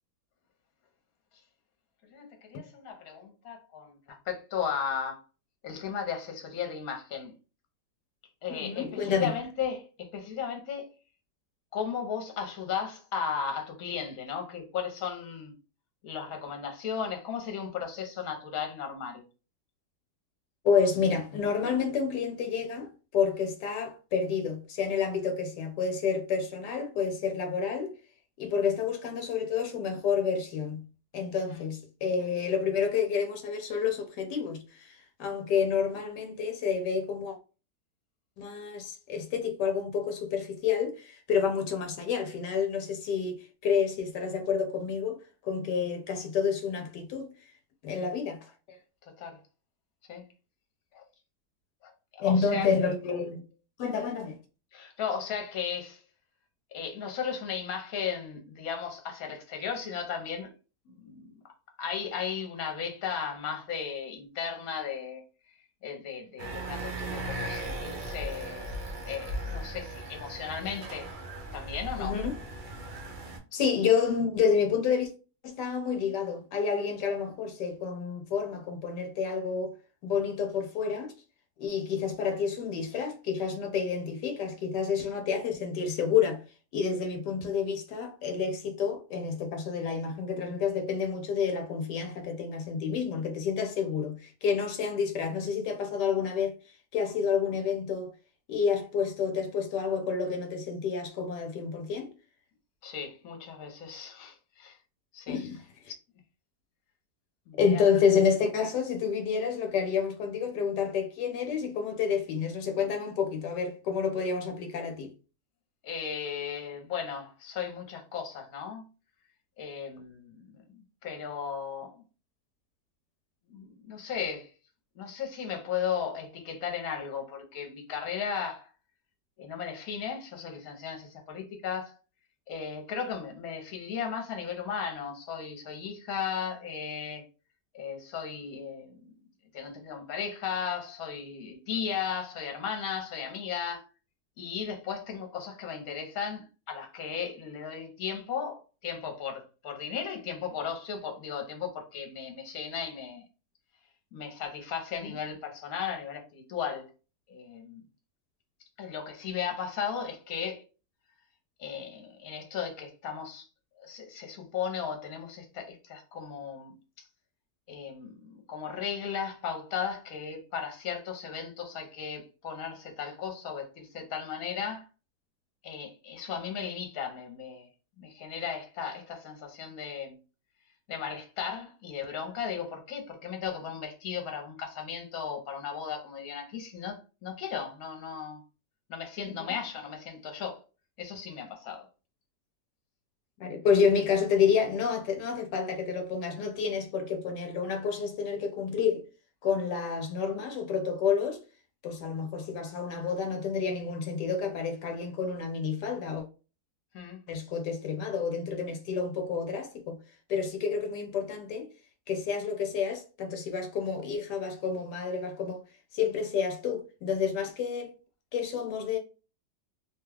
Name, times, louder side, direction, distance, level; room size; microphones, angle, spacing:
voice 1, 2.1-4.0 4.2-5.2 5.6-7.3 8.4-10.9 11.7-15.5 16.0-19.2 31.5-31.6 47.9-48.1 49.2-49.4 50.1-50.2 50.9-51.0 51.8-52.7 54.7-56.0 56.7-60.5 60.9-61.3 61.8-68.7 69.1-71.1 71.5-72.2 102.8-104.8 105.1-105.4 107.5-107.8 115.8-118.9 119.6-122.0 123.5-124.5 125.0-128.7 129.4-132.0 132.5-137.3 137.7-139.1 139.5-143.8 144.4-153.2 154.1-156.9 157.3-157.8 158.8-160.6 161.6-163.5 163.8-167.0 167.7-174.9 175.6-177.7 178.0-180.2 180.9-188.4 188.9-190.6 191.0-191.9 206.9-207.2, left 7 dB, 65° left, 1.2 m, -36 dB
voice 2, 8.5-9.3 20.6-27.9 28.4-30.9 31.1-37.4 38.4-45.2 45.4-47.3 47.8-48.4 52.2-53.4 53.8-54.4 72.0-72.3 73.5-75.1 75.4-79.7 80.0-81.1 81.6-86.4 86.7-96.5 96.9-98.1 98.5-102.1 105.3-105.9 107.6-115.1 189.3-189.4 193.4-199.1 199.4-201.4 201.8-206.2 207.3-210.0 210.3-211.7 212.1-215.6 215.9-217.9 218.3-219.0, left 6 dB, 85° left, 1.2 m, -29 dB
sound 1, 66.4-73.4, right 1 dB, 80° right, 0.4 m, -37 dB
2.9 x 2.3 x 3.3 m
omnidirectional pair, 1.8 m